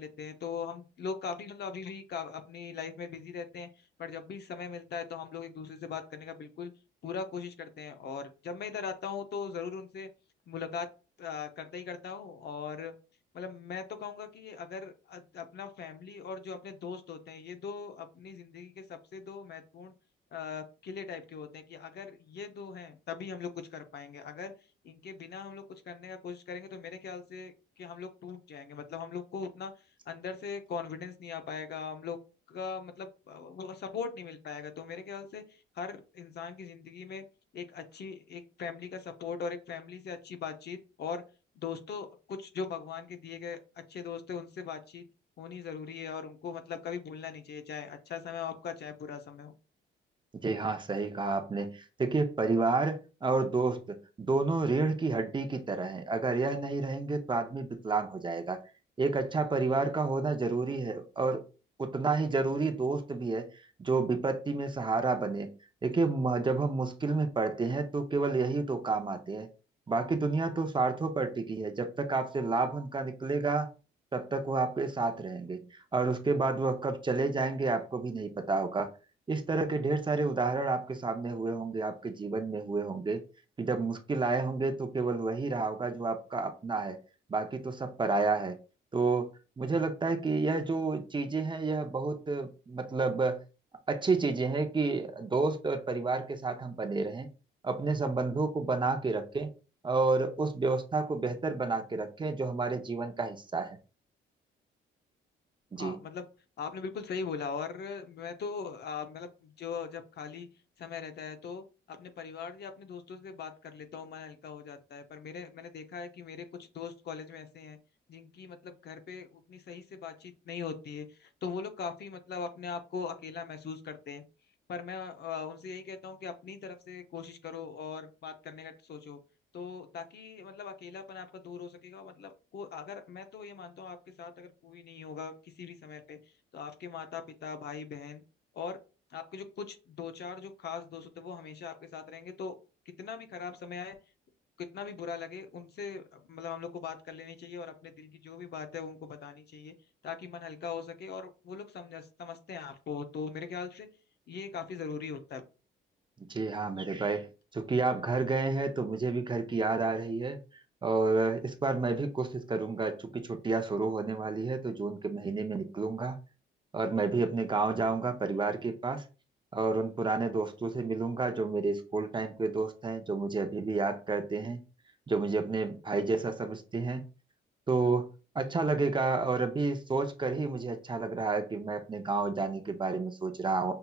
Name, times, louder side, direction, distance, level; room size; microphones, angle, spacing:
voice 1, 0.0-3.7 4.0-6.7 7.0-10.1 10.5-10.9 11.2-12.9 13.3-19.9 20.3-24.5 24.8-29.7 30.1-32.2 32.5-37.2 37.5-41.2 41.6-45.0 45.4-49.5 105.8-106.3 106.6-110.5 110.8-117.8 118.1-124.2 124.7-129.2 129.5-136.2 136.5-138.2 138.5-138.8 139.1-142.5 142.9-144.0 144.6-149.7 150.0-153.9 154.3-155.4, left 6 dB, 55° left, 0.7 m, -40 dB
voice 2, 50.4-58.6 59.0-61.4 61.8-65.6 65.8-69.5 69.9-73.7 74.1-78.9 79.3-83.2 83.6-87.0 87.3-88.6 88.9-93.4 93.9-97.3 97.6-99.5 99.8-103.8 105.7-106.0 156.2-160.4 160.8-166.2 166.7-169.0 169.5-174.6 175.1-177.0 177.7-178.1 178.3-183.7, right 3 dB, 25° right, 0.6 m, -30 dB
5.6 x 2.7 x 2.3 m
cardioid pair, 90°, 20 cm